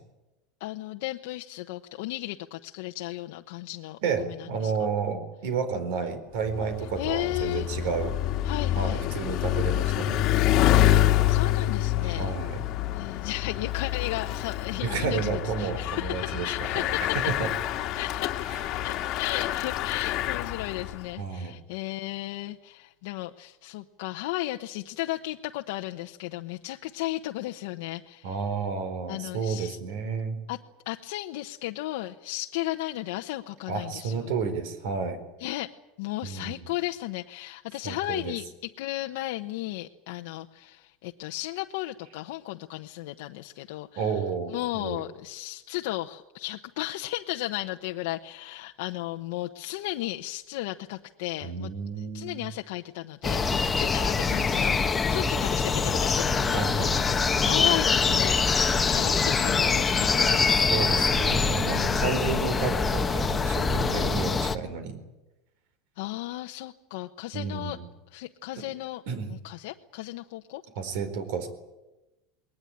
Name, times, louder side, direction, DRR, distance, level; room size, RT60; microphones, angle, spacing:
voice 1, 0.6-4.9 7.0-7.7 8.4-9.0 10.9-12.3 12.9-17.2 17.9-18.6 18.8-28.3 29.1-29.8 30.5-30.6 30.8-34.3 35.4-35.7 36.0-44.2 44.5-51.7 52.0-54.7 55.1-60.9 61.7-62.1 66.0-67.8 68.1-69.0 69.3-70.6, left 17 dB, 70° left, 4 dB, 1.0 m, -35 dB
voice 2, 4.0-8.2 8.8-10.2 12.0-12.7 14.8-16.9 17.1-17.5 18.8-18.9 21.2-21.5 28.2-30.4 33.7-35.2 36.2-36.7 37.8-38.3 44.0-45.0 51.4-52.4 56.5-57.3 60.4-65.0 67.3-67.9 68.6-68.7 69.1-69.4 70.8-71.5, right 5 dB, 70° right, 10 dB, 4.3 m, -31 dB
Bicycle, 6.4-21.1, left 13 dB, 45° left, 1.6 m, -27 dB
sound 1, 53.2-64.6, left 5 dB, 15° left, 1.1 m, -24 dB
21.0 x 19.0 x 10.0 m, 1.0 s
supercardioid pair, 160°, 0 cm